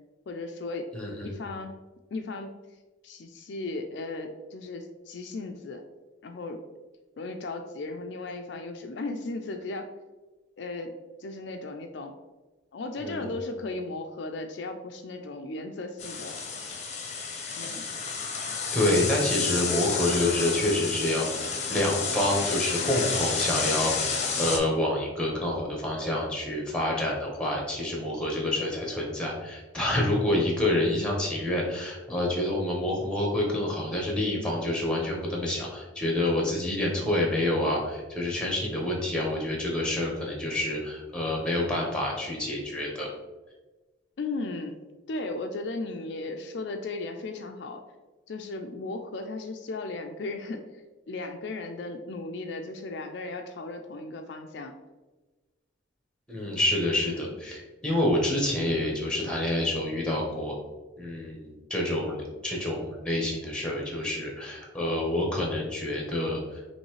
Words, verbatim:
或者说一嗯方一方脾气呃就是急性子，然后容易着急，然后另外一方又是慢性子，比较呃就是那种你懂。我觉得这种都是嗯可以磨合的，只要不是那种原则性的。嗯对，但其实磨合这个事确实是要两方就是共同想要呃往一个更好的方向去发展的话，其实磨合这个事儿才存在。他如果一个人一厢情愿，呃，觉得我们磨合磨合会更好，但是另一方就是完全不这么想，觉得我自己一点错也没有啊，就是全是你的问题啊，我觉得这个事儿可能就是呃没有办法去解决的。嗯，对，我觉得你说的这一点非常好，就是磨合它是需要两个人两个人的努力的，就是两个人要朝着同一个方向。嗯，是的，是的，因为我之前也就是谈恋爱的时候遇到过，嗯，这种这种类型的事儿，就是，呃，我可能觉得。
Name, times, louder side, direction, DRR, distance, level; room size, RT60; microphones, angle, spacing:
voice 1, 0.3-0.9 1.2-1.7 2.1-2.5 3.0-5.8 6.2-6.6 7.2-9.9 10.6-10.9 11.2-12.1 12.7-16.4 17.6-17.9 44.2-44.8 45.1-47.8 48.3-50.6 51.1-54.7 57.0-57.2, left 2 dB, 60° left, 5 dB, 0.4 m, -36 dB
voice 2, 0.9-1.4 13.0-13.4 18.4-43.1 56.3-60.5 61.0-66.6, left 1 dB, 5° left, -1 dB, 1.0 m, -28 dB
sound 1, 16.0-24.6, left 5 dB, 35° left, 0.7 m, -30 dB
5.4 x 3.2 x 3.1 m, 1.2 s
head